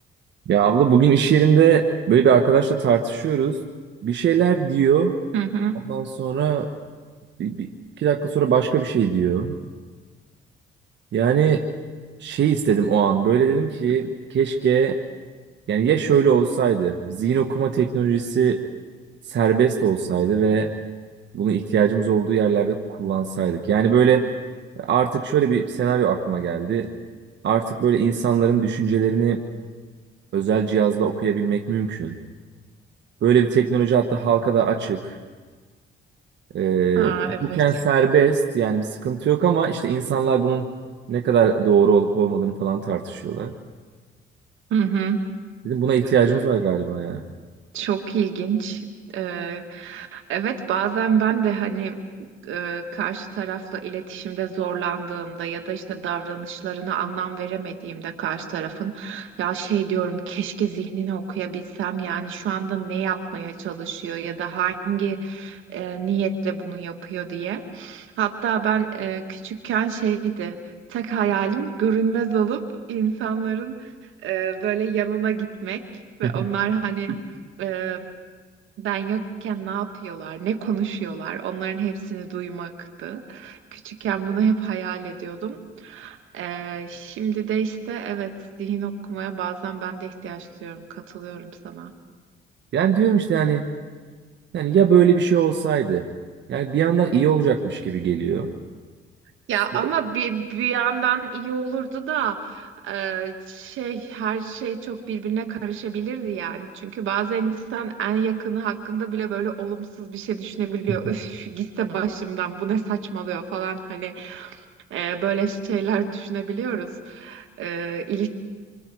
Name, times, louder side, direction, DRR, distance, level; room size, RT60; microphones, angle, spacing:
voice 1, 0.5-3.6 4.0-5.1 5.9-6.7 7.4-7.7 8.0-9.5 11.1-11.6 12.2-14.9 15.7-18.6 19.3-20.7 21.3-24.2 24.8-26.9 27.4-29.4 30.3-32.1 33.2-35.2 36.5-37.1 37.6-40.7 41.1-43.5 45.6-47.2 76.2-76.4 92.7-93.6 94.5-96.0 96.5-98.5, right 7 dB, 65° right, 3 dB, 1.5 m, -20 dB
voice 2, 5.3-5.8 37.0-37.6 44.7-45.2 47.7-48.9 49.1-73.9 74.2-75.8 76.2-77.2 77.6-78.1 78.8-88.3 88.6-91.9 99.5-114.6 114.9-118.3, right 7 dB, 85° right, 5 dB, 2.0 m, -27 dB
27.0 x 25.5 x 4.8 m, 1.5 s
cardioid pair, 90°, 20 cm